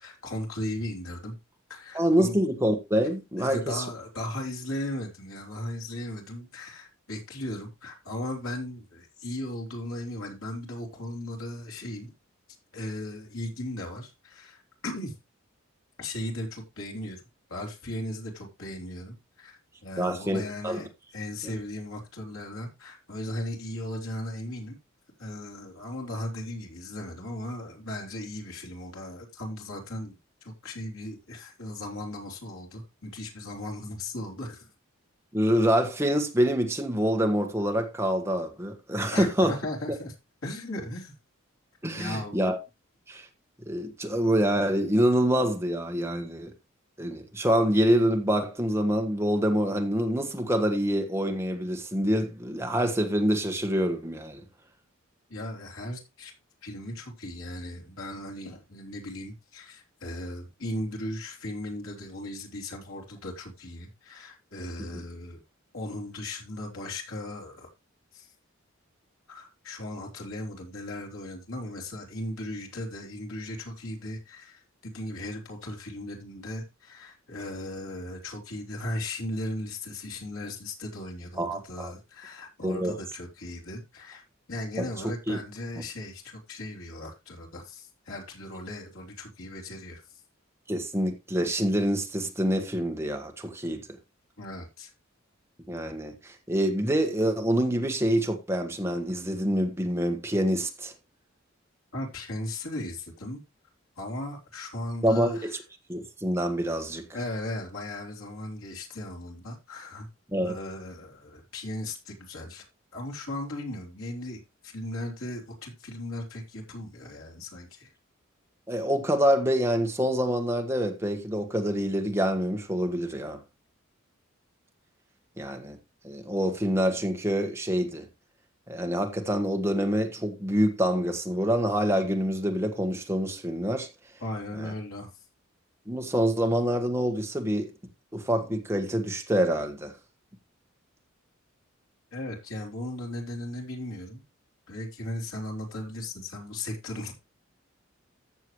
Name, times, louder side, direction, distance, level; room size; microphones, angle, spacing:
voice 1, 0.0-1.4 1.7-2.4 3.4-12.1 12.7-15.1 16.0-17.2 17.5-20.9 21.1-24.8 25.2-30.1 30.4-34.7 39.1-40.1 40.4-41.1 42.0-42.4 55.3-56.3 56.6-65.4 65.7-67.7 68.1-68.3 69.3-84.2 84.5-90.2 94.4-94.9 101.9-103.4 104.0-105.5 107.1-110.1 110.3-112.7 112.9-117.9 134.2-135.2 142.1-144.2 144.7-147.1, left 1 dB, 85° left, 3.6 m, -37 dB
voice 2, 1.9-3.8 20.0-20.8 21.4-21.5 35.3-39.5 41.8-42.6 43.1-43.3 43.7-46.5 47.0-54.4 64.9-65.0 81.4-81.9 82.6-82.9 84.8-84.9 85.3-85.4 90.7-93.9 95.7-100.9 105.0-105.5 105.9-107.0 110.3-110.5 118.7-123.4 125.4-125.8 126.0-128.1 128.7-133.9 134.6-134.7 135.9-137.7 138.1-139.9, equal, 15° right, 1.5 m, -26 dB
14.0 x 7.0 x 3.1 m
head